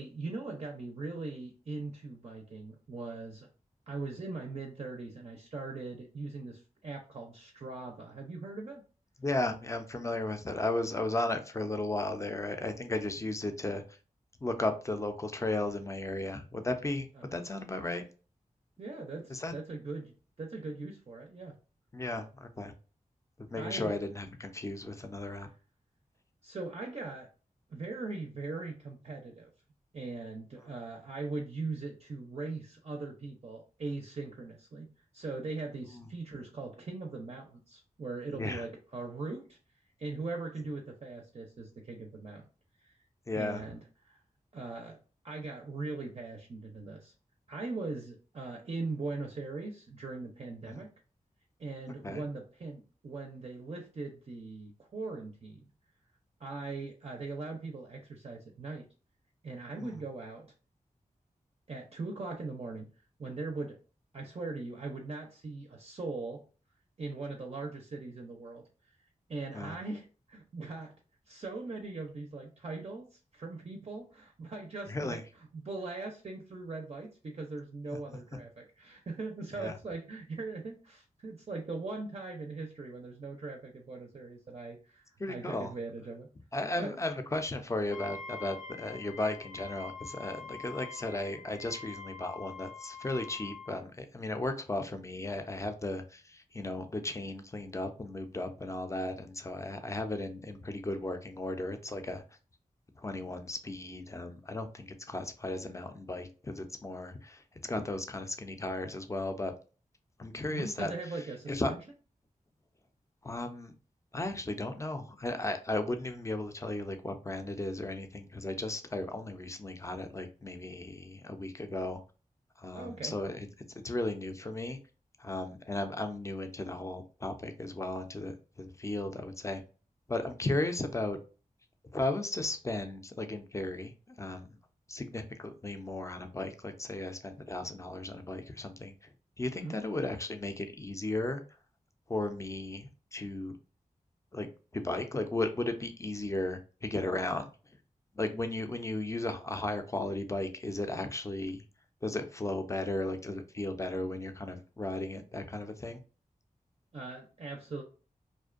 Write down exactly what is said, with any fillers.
You know what got me really into biking was I was in my mid thirties and I started using this app called Strava. Have you heard of it? Yeah, yeah, I'm familiar with it. I was I was on it for a little while there. I, I think I just used it to look up the local trails in my area. Would that be, would that sound about right? Yeah, that's Is that? that's a good that's a good use for it. Yeah. Yeah, okay. Just making sure I I didn't have it confused with another app. So I got very, very competitive, and uh, I would use it to race other people asynchronously. So they have these Mm. features called King of the Mountains, where it'll be Yeah, like a route, and whoever can do it the fastest is the king of the mountain. yeah. And uh, I got really passionate into this. I was uh, in Buenos Aires during the Mhm. pandemic, and Okay. when the pan when they lifted the quarantine, I uh, they allowed people to exercise at night, and I would Mm. go out at two o'clock in the morning when there would, I swear to you, I would not see a soul in one of the largest cities in the world, and Wow. I got so many of these like titles from people by just like Really? blasting through red lights because there's no other traffic. So Yeah. it's like you're it's like the one time in history when there's no traffic in Buenos Aires that I It's pretty I took cool. advantage of it. I, I have I But have a question for you about about uh, your bike in general, because uh, like like I said, I, I just recently bought one that's fairly cheap. Um, I I mean, it works well for me. I, I have the, you know, the chain cleaned up and lubed up and all that, and so I, I have it in in pretty good working order. It's like a twenty-one speed. Um, I don't think it's classified as a mountain bike because it's more, it's got those kind of skinny tires as well. But I'm curious mhm, does that it have like a if I suspension? um, I actually don't know. I, I, I wouldn't even be able to tell you like what brand it is or anything because I just I only recently got it like maybe a week ago. Oh, Um, okay. so it, it's it's really new for me. Um, and I'm I'm new into the whole topic as well, into the, the field, I would say. But I'm curious about if I was to spend, like in theory, um, significantly more on a bike, let's say I spent a thousand dollars on a bike or something, do you think that it Mhm. would actually make it easier for me to like to bike? Like would would it be easier to get around? Like when you when you use a, a higher quality bike, is it actually does it flow better? Like does it feel better when you're kind of riding it, that kind of a thing? Uh, absolutely.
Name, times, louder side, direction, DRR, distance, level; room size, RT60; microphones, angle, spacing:
voice 1, 0.0-3.5 3.9-8.9 18.8-21.6 23.6-24.0 26.4-27.3 27.7-29.5 29.9-39.6 40.0-42.5 42.8-43.0 43.3-44.2 44.5-45.0 45.2-47.1 47.5-50.9 51.6-55.7 56.4-58.9 59.4-60.5 61.7-62.9 63.2-63.8 64.1-66.4 67.0-68.7 69.3-70.9 71.3-75.2 75.5-86.3 86.8-86.9 110.5-111.8 122.7-123.1 139.6-139.8 156.9-157.8, right 3 dB, 45° right, 1 dB, 0.5 m, -40 dB
voice 2, 9.2-13.8 14.4-18.0 19.3-19.5 21.9-22.7 23.4-25.5 35.9-36.1 38.3-38.7 43.3-43.7 50.7-50.8 52.0-52.2 59.8-60.0 69.5-69.8 74.9-75.2 79.6-79.7 85.2-85.7 86.5-102.2 103.0-109.5 110.2-110.9 111.5-111.7 113.2-113.7 114.1-122.0 122.6-123.5 123.8-124.8 125.2-129.6 130.1-131.2 131.9-134.5 134.9-139.1 139.4-141.4 142.1-143.5 144.3-144.5 144.7-147.5 148.2-151.6 152.0-156.0, left 2 dB, 20° left, 7 dB, 0.4 m, -35 dB
Wind instrument woodwind instrument, 87.9-93.8, left 5 dB, 60° left, 0.7 m, -45 dB
2.5 x 2.1 x 2.4 m, 0.36 s
cardioid pair, 55°, 14 cm